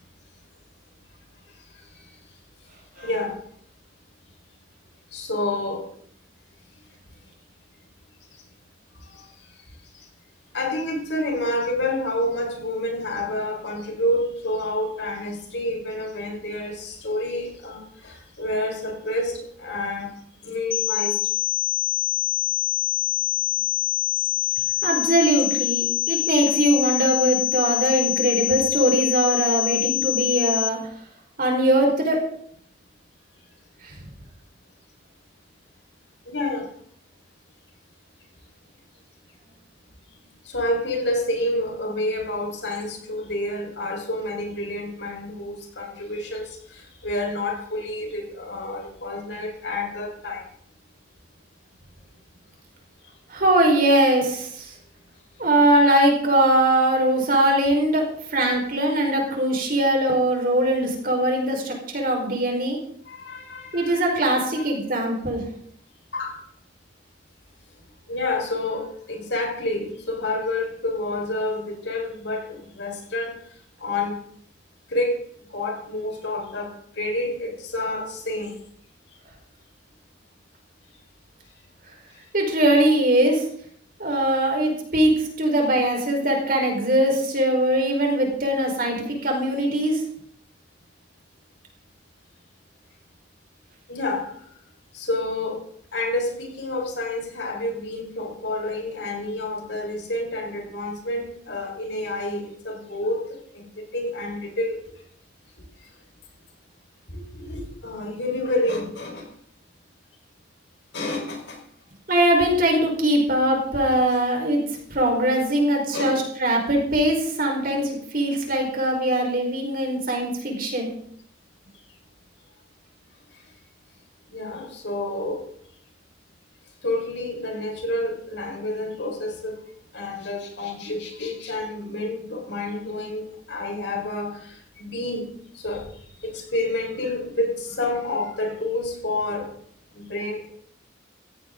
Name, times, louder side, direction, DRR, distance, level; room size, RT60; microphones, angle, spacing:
voice 1, 3.0-3.3 5.1-5.9 9.0-9.3 10.5-20.1 20.4-21.3 36.3-36.6 40.4-50.4 63.0-64.0 66.1-66.4 68.1-73.4 73.8-74.2 74.9-75.2 75.5-76.7 77.0-78.5 84.1-84.2 93.9-94.4 94.9-95.6 95.9-104.8 107.1-109.3 110.9-111.6 115.9-116.2 124.3-125.4 126.8-129.6 129.9-139.5 139.9-140.5, left 1 dB, 70° left, 1 dB, 4.6 m, -29 dB
sound 1, 20.7-30.7, left 15 dB, 30° left, 0.6 m, -25 dB
voice 2, 24.8-30.8 31.4-32.2 33.8-34.0 53.3-54.7 55.4-58.0 58.3-62.8 63.7-65.4 82.3-83.4 84.0-90.0 112.1-114.6 114.9-120.9, right 1 dB, 50° right, 1 dB, 4.5 m, -21 dB
16.5 x 15.5 x 3.8 m, 0.64 s
head